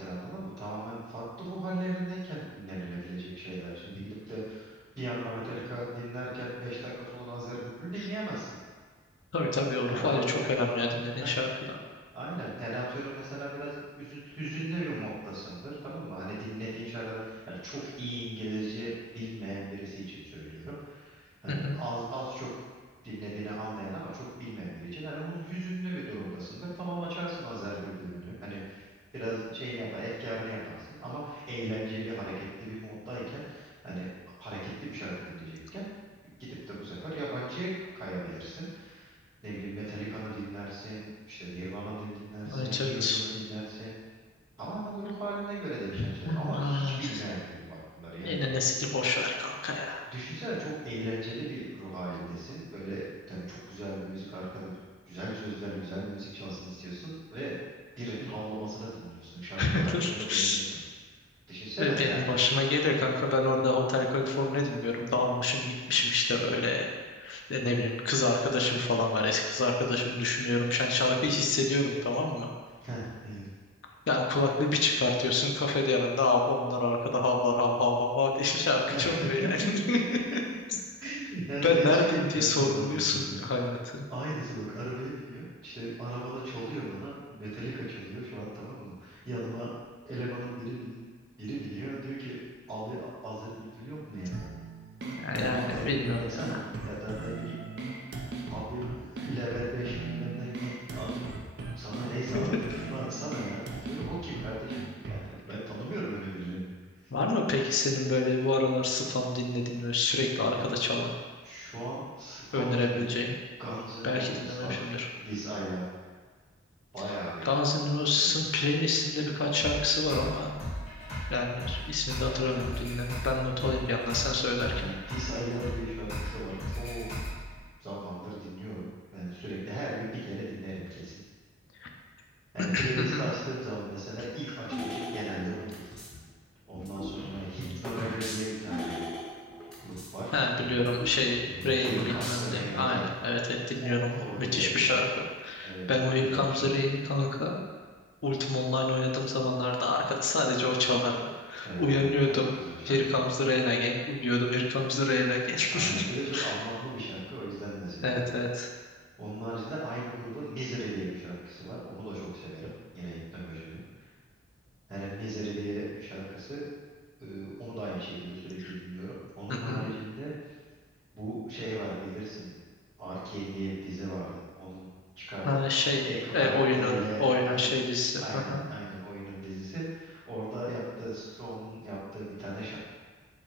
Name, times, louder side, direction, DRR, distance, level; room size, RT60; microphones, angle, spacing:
voice 1, 0.0-8.6 9.9-10.8 11.2-11.3 12.1-22.5 23.0-28.9 29.1-34.1 34.4-35.9 36.2-39.2 39.4-43.9 44.6-48.5 50.1-54.8 55.0-57.5 58.0-60.8 61.5-62.4 72.8-73.5 78.9-79.7 81.0-83.4 84.1-89.7 90.0-91.1 91.4-92.4 92.7-94.3 95.3-97.6 98.0-98.2 98.5-101.4 101.7-104.8 105.0-106.7 110.5-110.6 111.4-113.2 113.6-115.9 116.9-117.5 118.1-118.4 123.6-123.7 124.7-127.1 127.8-131.2 132.5-135.9 136.7-139.0 139.8-140.8 141.8-143.1 143.8-145.0 145.6-145.9 146.2-146.8 151.6-153.1 155.7-158.2 159.2-164.1 164.9-166.6 167.2-170.5 171.1-172.5 173.0-174.9 175.1-175.6 176.0-177.7 178.2-182.7, right 1 dB, 20° right, -15 dB, 1.5 m, -38 dB
voice 2, 9.3-11.5 21.5-21.8 42.5-43.2 46.2-47.2 48.2-50.0 59.6-60.6 61.8-66.9 67.2-72.5 74.1-80.4 81.6-84.0 95.2-96.4 102.3-102.5 107.1-111.1 112.5-113.3 114.0-115.1 117.4-120.5 121.3-124.9 131.8-131.9 132.6-133.3 140.3-145.1 145.4-147.6 148.2-151.2 151.5-152.5 152.8-156.0 156.3-156.5 158.0-158.7 168.6-168.7 169.5-169.8 175.4-178.6, left 3 dB, 75° left, 2 dB, 0.5 m, -28 dB
sound 1, 94.3-105.3, right 3 dB, 55° right, 0.4 m, -38 dB
sound 2, 119.6-127.6, equal, 35° left, 0.9 m, -37 dB
sound 3, 134.7-136.2 136.7-140.2 140.4-140.5 140.7-142.7, equal, 5° left, 0.4 m, -39 dB
4.0 x 2.7 x 3.1 m, 1.5 s
head